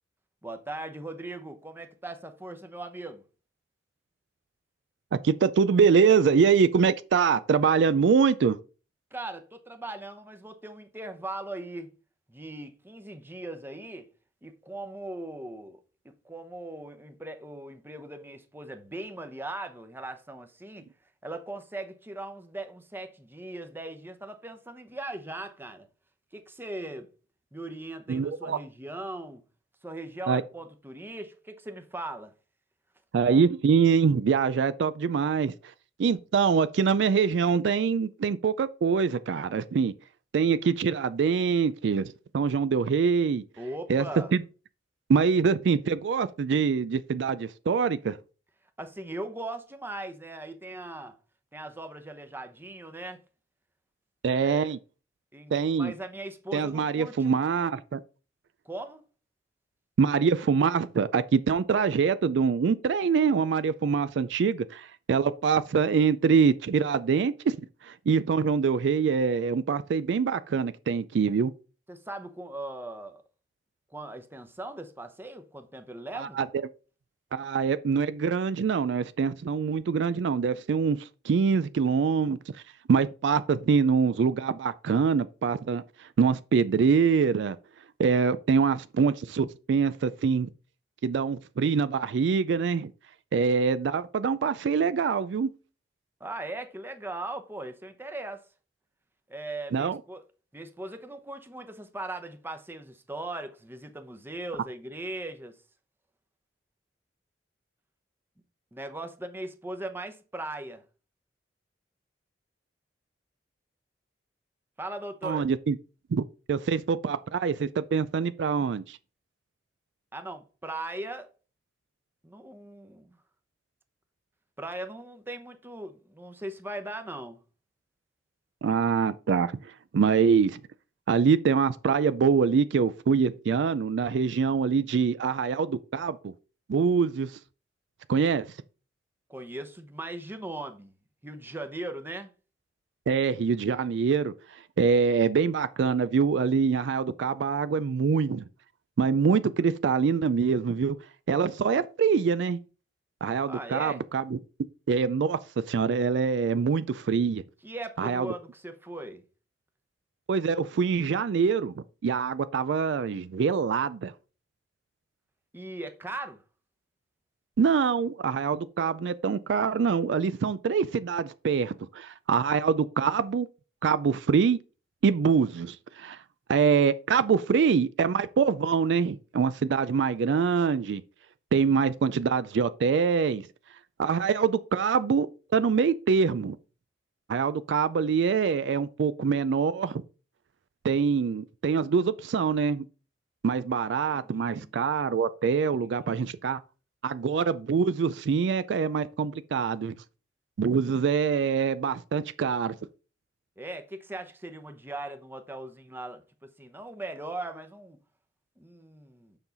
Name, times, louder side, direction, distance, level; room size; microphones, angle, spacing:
voice 1, 0.4-3.2 9.1-11.9 12.3-14.1 14.4-15.8 16.0-20.9 21.2-25.9 26.3-27.1 27.5-29.4 29.8-32.3 43.6-44.3 48.8-51.1 51.5-53.2 54.3-54.7 55.3-57.4 58.6-59.0 71.9-73.2 73.9-76.4 96.2-98.5 99.3-100.2 100.5-105.6 108.7-110.8 114.8-115.5 120.1-121.3 122.2-123.2 124.6-127.4 139.3-140.9 141.2-142.3 153.5-154.0 157.6-159.2 165.5-166.4 194.1-194.7 203.6-208.0 208.6-209.4, right 2 dB, 10° right, 0.8 m, -39 dB
voice 2, 5.1-8.6 28.1-28.6 30.3-30.4 33.1-35.5 36.0-39.9 40.3-43.4 43.9-44.0 44.3-44.4 45.1-48.2 54.2-54.8 55.5-55.9 56.5-58.0 60.0-67.6 67.8-71.5 76.2-76.5 77.3-82.4 82.9-87.6 88.0-90.5 91.0-92.9 93.3-95.5 99.7-100.0 115.2-115.8 116.1-119.0 128.6-130.6 131.1-136.3 136.7-137.4 138.1-138.5 143.1-148.4 149.0-151.0 151.3-152.6 153.2-154.4 154.9-155.4 155.7-157.4 158.0-158.3 160.3-164.1 167.6-173.5 173.8-174.6 175.0-176.2 176.5-181.0 181.5-183.5 184.0-185.3 185.5-186.6 187.3-190.0 190.8-192.8 193.4-196.6 197.0-199.9 200.6-202.8, right 6 dB, 70° right, 0.4 m, -24 dB
7.0 x 5.5 x 3.9 m
head